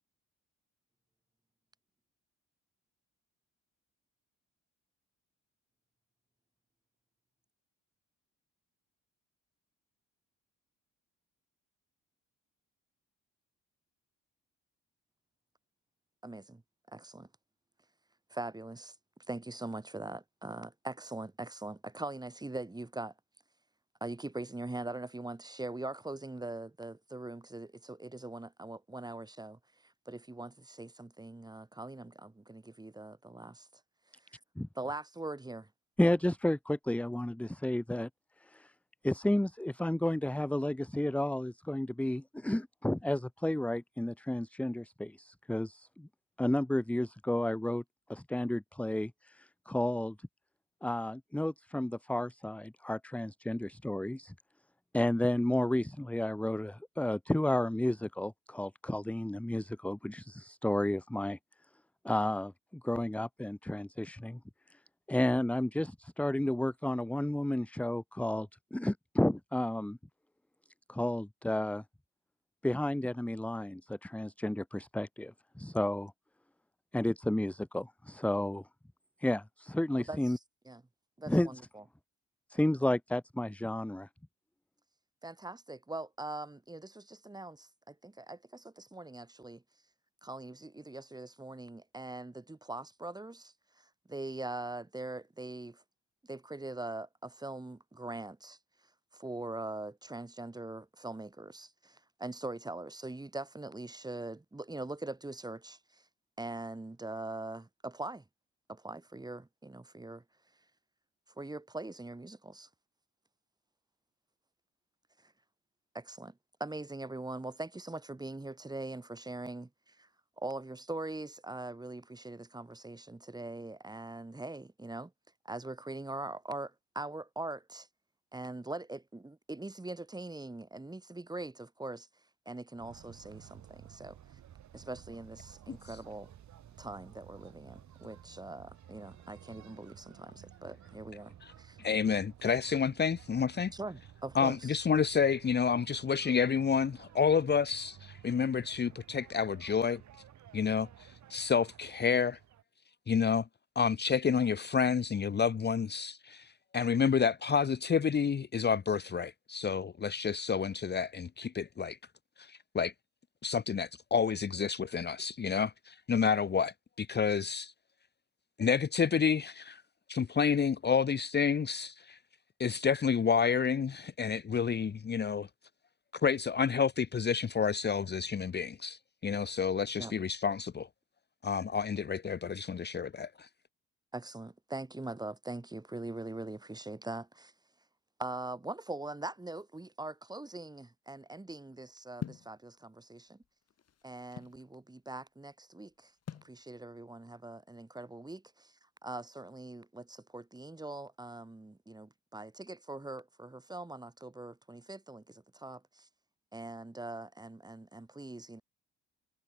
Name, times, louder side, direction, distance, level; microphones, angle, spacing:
voice 1, 16.2-16.6 16.9-17.3 18.3-18.9 19.3-23.1 24.0-33.7 34.2-34.4 34.7-35.7 80.1-80.4 80.7-80.8 81.2-81.8 85.2-89.6 90.2-95.8 96.3-98.6 99.1-106.0 106.4-108.2 108.7-110.2 111.4-112.7 115.2-115.3 115.9-120.1 120.4-125.1 125.4-127.9 128.3-132.1 132.5-134.2 134.7-136.3 136.8-141.8 143.7-144.8 180.0-180.1 184.1-187.5 188.2-193.4 194.0-196.1 196.4-206.1 206.5-208.6, right 2 dB, 15° right, 2.4 m, -42 dB
voice 2, 36.0-38.1 38.4-38.7 39.0-46.1 46.4-47.8 48.1-50.2 50.8-54.3 54.9-61.4 62.0-64.4 64.7-64.8 65.1-70.0 70.9-71.8 72.6-76.1 76.9-78.6 79.2-80.4 81.3-81.5 82.5-84.1, left 1 dB, 5° left, 1.3 m, -32 dB
sound 1, 132.8-152.6, right 11 dB, 70° right, 7.0 m, -55 dB
voice 3, 141.8-143.7 144.3-150.0 150.5-150.9 151.3-152.4 153.1-153.4 153.8-156.5 156.7-162.0 162.4-162.9 163.4-167.7 168.6-169.8 170.1-172.2 172.6-175.5 176.2-180.9 181.4-183.5, left 6 dB, 35° left, 1.0 m, -29 dB
sound 2, 192.2-192.5 193.4-194.6 196.3-196.6, left 8 dB, 55° left, 6.4 m, -42 dB
cardioid pair, 90°, 30 cm